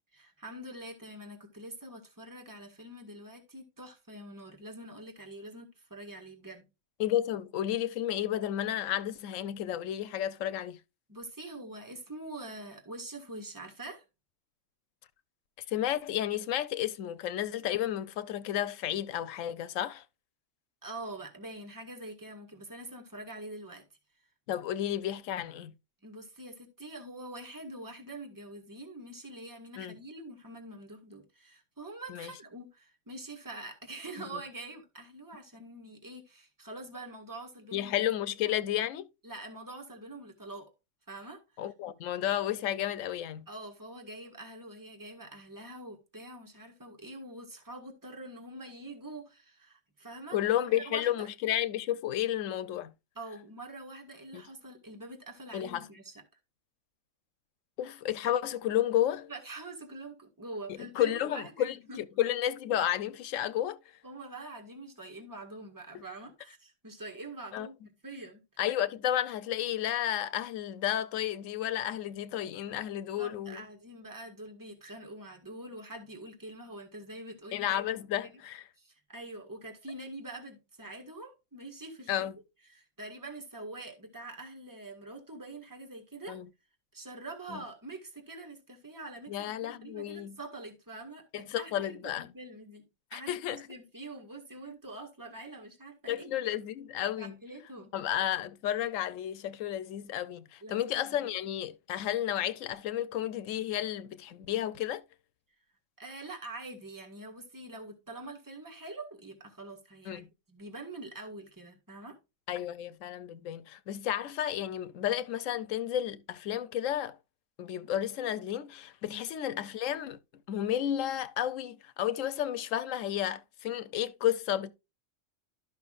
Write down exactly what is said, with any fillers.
الحمد لله تمام. انا كنت لسه بتفرج على فيلم دلوقتي تحفة يا منور، لازم اقولك عليه ولازم تتفرجي عليه بجد. ايه ده؟ طب قولي لي فيلم ايه بدل ما انا قاعده زهقانه كده، قولي لي حاجه اتفرج عليها. بصي، هو اسمه آه، وش في وش، عارفاه؟ سمعت يعني سمعت اسمه كان نازل تقريبا من فتره كده في عيد او حاجه، صح؟ اه بقى باين حاجة زي كده ممكن، بس انا لسه متفرجة عليه دلوقتي. طب قولي لي بيحكي عن ايه؟ بصي يا ستي، هو واحد وواحدة متجوزين، ماشي، اللي هي أمينة امم. خليل ومحمد ممدوح دول. فهم ماشي. اتخانقوا، ماشي. فهو مهم. جايب أهله عشان ي- ايه، خلاص بقى الموضوع وصل بينهم. يحلوا المشكله دي يعني؟ لا، الموضوع وصل بينهم لطلاق، فاهمة؟ اوبا، الموضوع وسع جامد قوي يعني. اه، فهو جايب اهله وهي جايبه اهلها وبتاع ومش عارفه وايه، واصحابه اضطروا ان هم ييجوا، فاهمه؟ كلهم مره بيحلوا واحده. المشكله يعني، بيشوفوا ايه الموضوع. اه، مره واحده ايه اللي ماشي. حصل؟ الباب اتقفل ايه اللي عليهم حصل؟ بتاع الشقه. اوف، اتحبسوا كلهم جوه؟ فاتحبسوا كلهم جوه في الفيلم كلهم بقى كان. كل كل الناس دي بقوا قاعدين في الشقه جوه؟ هما بقى قاعدين مش طايقين بعضهم بقى، فاهمه؟ مش طايقين بعضهم اه. حرفيا. ايوه اكيد طبعا، هتلاقي لا اهل ده طايق دي ولا اهل دي طايقين اهل دول بالظبط، و... قاعدين بقى دول بيتخانقوا مع دول، وحد يقول كلمه، هو انت ازاي ايه بتقولي كده العبث في ده؟ حاجه؟ ايوه، وكانت في ناني بقى بتساعدهم، ماشي، في اه. الفيلم. تقريبا السواق بتاع اهل مراته، باين حاجه زي كده. اه. شربها ميكس كده نسكافيه على ميكس يا حاجه غريبه كده، لهوي. اتسطلت، فاهمه؟ احلى اتسطلت حته في بقى. الفيلم دي، قعدت تشتم فيهم، بصي وانتوا اصلا عيله مش عارفه ايه. شكله لذيذ قوي. وبهدلتهم. هبقى اتفرج عليه، شكله لذيذ قوي. طب انتي لذيذ اصلا جدا. يعني هل نوعية الافلام الكوميدي دي هي اللي بتحبيها وكده؟ آه لا، عادي يعني. هو بصي، لو طالما الفيلم حلو يبقى خلاص هيعجب، بيبان من الاول كده، فاهمه؟ ايوه هي فعلا بتبين، بس عارفه يعني بدات مثلا تنزل افلام كده، بيبقوا لسه نازلين، بتحسي ان الافلام ممله قوي، او انت مثلا مش فاهمه هي فين، ايه القصه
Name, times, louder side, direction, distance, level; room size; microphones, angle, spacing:
voice 1, 0.1-6.7 11.1-14.0 20.8-23.8 26.0-37.9 39.2-40.7 41.1-41.4 43.5-50.4 50.7-51.3 53.1-56.1 59.3-62.0 64.0-68.4 73.2-78.3 78.8-82.2 82.7-86.4 86.9-96.3 97.2-97.9 100.6-101.3 106.0-110.2 110.5-112.2 119.1-119.2, right 2 dB, 15° right, 1.7 m, -45 dB
voice 2, 7.0-10.8 15.7-20.0 24.5-25.7 29.8-30.0 32.1-32.3 34.2-34.3 37.7-39.1 41.6-43.5 50.3-52.9 54.3-54.4 55.5-55.8 57.8-59.3 60.7-63.8 67.5-67.7 68.6-73.7 77.5-78.6 82.1-82.3 86.3-86.5 87.5-87.6 89.3-90.4 91.3-92.3 93.1-93.7 96.1-97.4 97.9-105.0 110.1-110.3 112.5-117.2 117.6-120.2 120.5-124.7, left 11 dB, 90° left, 1.0 m, -32 dB
13.0 x 5.7 x 2.4 m
omnidirectional pair, 1.3 m